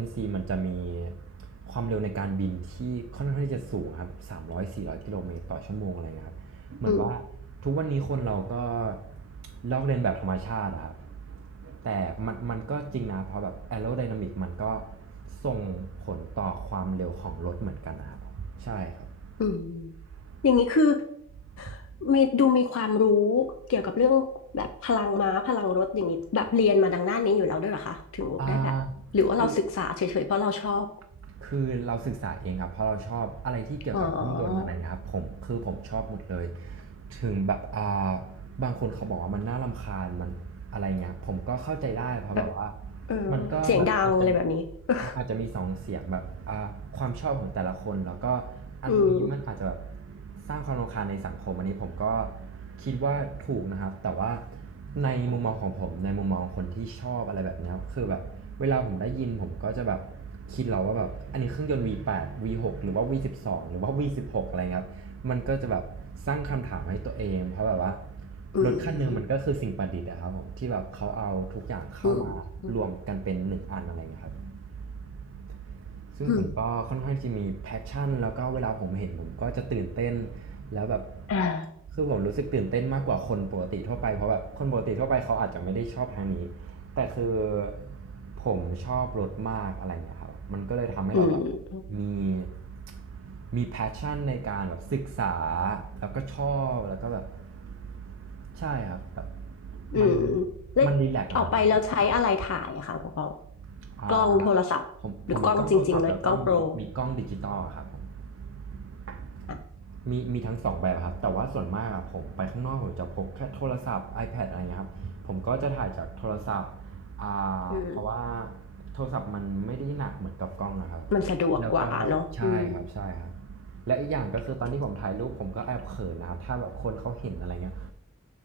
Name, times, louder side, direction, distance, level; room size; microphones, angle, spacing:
voice 1, 0.0-7.3 7.6-19.5 20.2-20.4 21.7-21.8 28.4-29.6 31.3-44.4 45.0-81.4 81.9-91.4 91.9-100.4 100.8-102.1 103.7-104.5 105.0-121.3 121.6-127.9, right 5 dB, 60° right, 0.4 m, -31 dB
voice 2, 19.4-19.9 20.4-21.0 21.6-28.7 29.1-30.9 33.9-34.7 42.3-42.4 43.1-45.2 48.9-49.3 68.5-69.2 72.0-72.3 72.6-72.7 76.3-76.5 81.3-81.7 91.1-91.8 99.9-100.4 100.8-100.9 101.3-103.3 104.1-104.8 105.3-106.8 109.5-109.6 117.7-118.0 121.1-122.8, left 5 dB, 75° left, 0.4 m, -25 dB
6.9 x 3.2 x 4.9 m
head